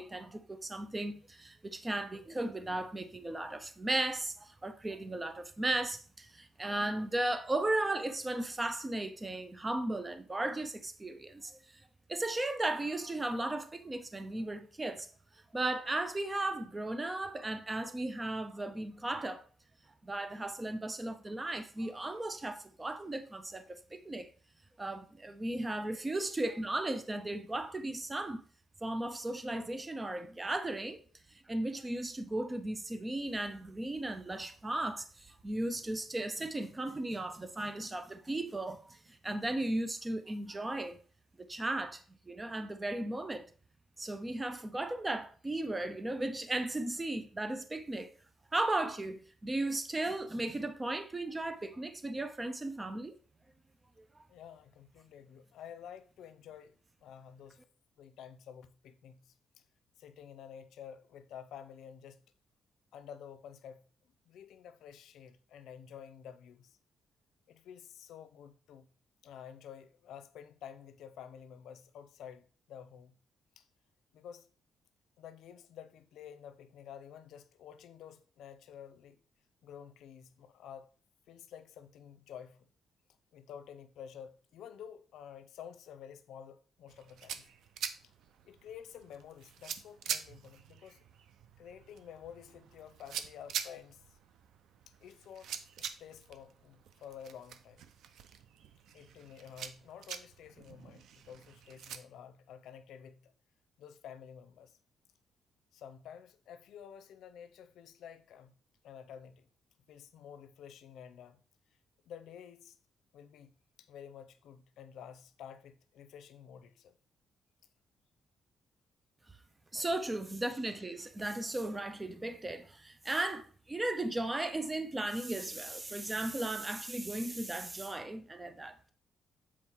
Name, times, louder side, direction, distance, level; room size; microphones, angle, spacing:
voice 1, 0.0-11.6 12.1-15.1 15.5-19.4 20.0-24.3 24.8-28.4 28.8-31.0 31.3-41.0 41.4-43.5 44.0-48.1 48.5-53.1 54.0-54.3 119.7-128.9, right 2 dB, 15° right, 0.6 m, -36 dB
voice 2, 54.3-57.6 58.0-59.6 60.0-62.2 62.9-63.8 64.3-66.8 67.5-68.9 69.2-73.2 73.6-73.7 74.1-74.5 75.2-79.2 79.6-80.9 81.3-82.7 83.3-87.5 88.4-91.0 91.6-94.2 94.9-95.5 95.8-97.8 98.9-103.3 103.8-104.8 105.7-108.5 108.8-109.5 109.9-111.4 112.0-112.8 113.1-117.0 119.7-119.9, left 8 dB, 85° left, 0.7 m, -51 dB
sound 1, 86.9-102.0, right 8 dB, 80° right, 0.6 m, -45 dB
7.5 x 4.2 x 4.5 m
cardioid pair, 135°, 0 cm